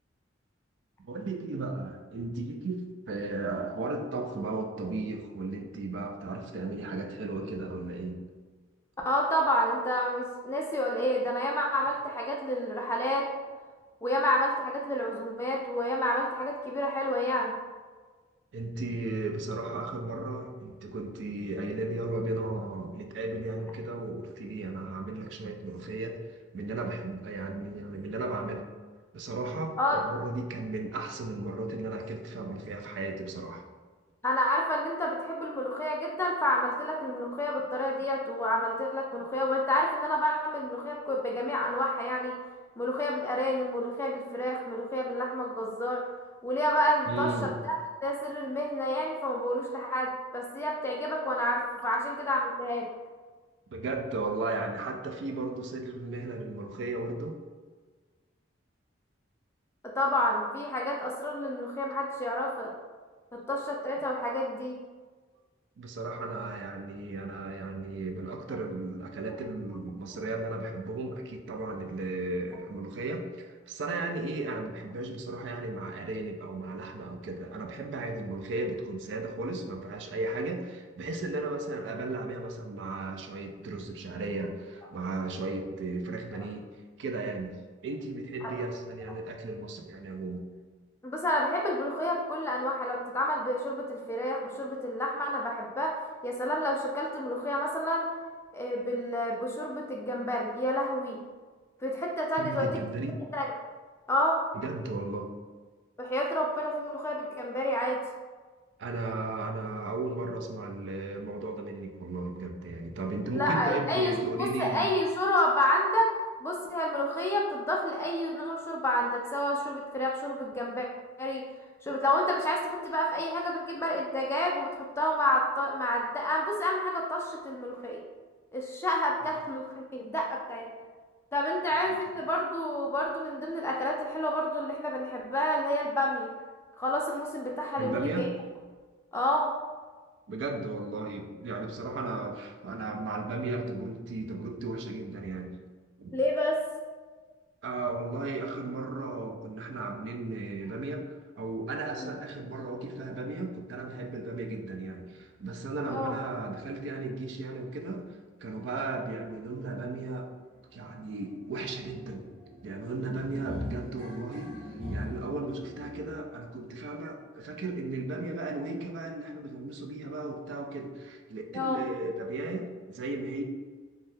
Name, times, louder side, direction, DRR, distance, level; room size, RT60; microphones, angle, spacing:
voice 1, 1.0-8.2 18.5-26.2 26.5-28.6 29.1-33.6 47.1-47.5 53.7-57.4 65.8-86.7 87.0-87.6 87.8-90.4 102.4-103.2 104.5-105.3 108.8-114.9 137.8-138.3 140.3-145.5 146.0-146.2 147.6-151.1 151.4-158.0 158.4-160.3 160.7-162.3 162.6-164.5 164.9-173.4, right 2 dB, 65° right, 4 dB, 0.3 m, -35 dB
voice 2, 9.0-13.3 14.0-17.5 29.8-30.0 34.2-42.4 42.8-46.1 46.4-47.7 48.0-52.9 59.8-62.7 63.3-64.8 88.4-88.5 91.0-96.0 96.2-98.1 98.5-101.2 101.8-102.8 103.3-103.5 104.1-104.4 106.0-108.1 113.3-116.1 116.4-120.9 121.2-121.5 121.8-128.0 128.5-130.7 131.3-136.3 136.8-138.3 139.1-139.5 146.1-146.6 152.0-152.1 155.9-156.2 158.7-159.0 171.5-171.8, left 1 dB, 15° left, -1 dB, 0.3 m, -29 dB
sound 1, 159.7-159.8 160.0-166.1, left 1 dB, 30° right, 0.7 m, -42 dB
2.6 x 2.2 x 3.3 m, 1.4 s
head